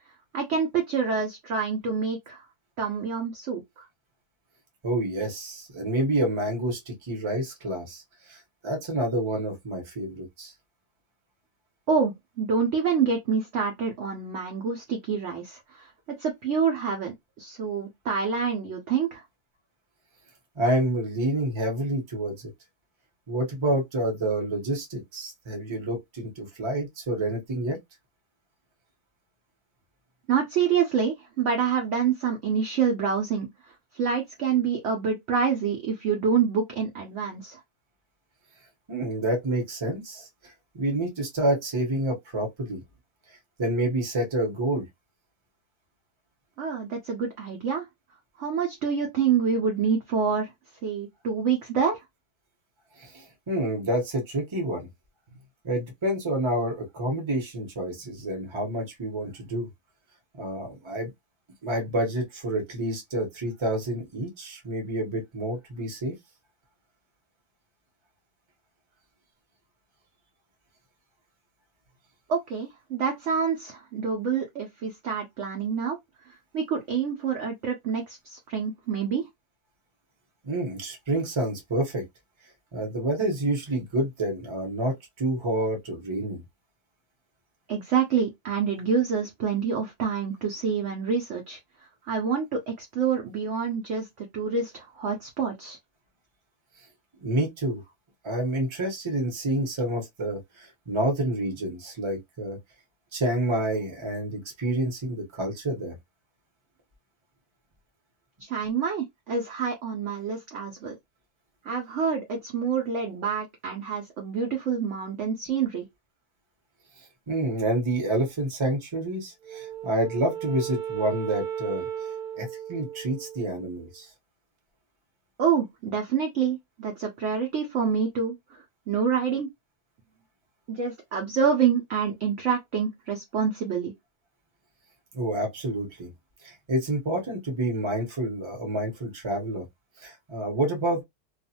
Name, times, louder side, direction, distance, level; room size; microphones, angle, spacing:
voice 1, 0.3-2.4 2.8-3.9 11.9-15.9 16.2-19.2 30.3-33.5 33.9-37.6 46.6-47.9 48.4-50.5 50.8-52.0 72.3-76.0 76.5-79.2 87.7-91.6 92.1-95.8 108.4-110.9 111.6-115.9 125.4-129.5 130.7-133.9, right 6 dB, 65° right, 0.7 m, -27 dB
voice 2, 4.8-10.5 20.5-22.5 23.3-27.8 38.9-42.8 43.6-44.9 53.0-54.9 55.6-59.7 60.4-61.1 61.6-66.1 80.4-82.0 82.7-86.4 97.2-97.8 98.2-102.6 103.1-106.0 117.3-121.9 122.3-124.1 135.1-136.1 136.4-139.7 140.0-141.0, right 1 dB, 25° right, 0.7 m, -28 dB
Wind instrument woodwind instrument, 119.4-123.9, right 9 dB, 80° right, 1.2 m, -35 dB
2.4 x 2.4 x 2.7 m
omnidirectional pair, 1.7 m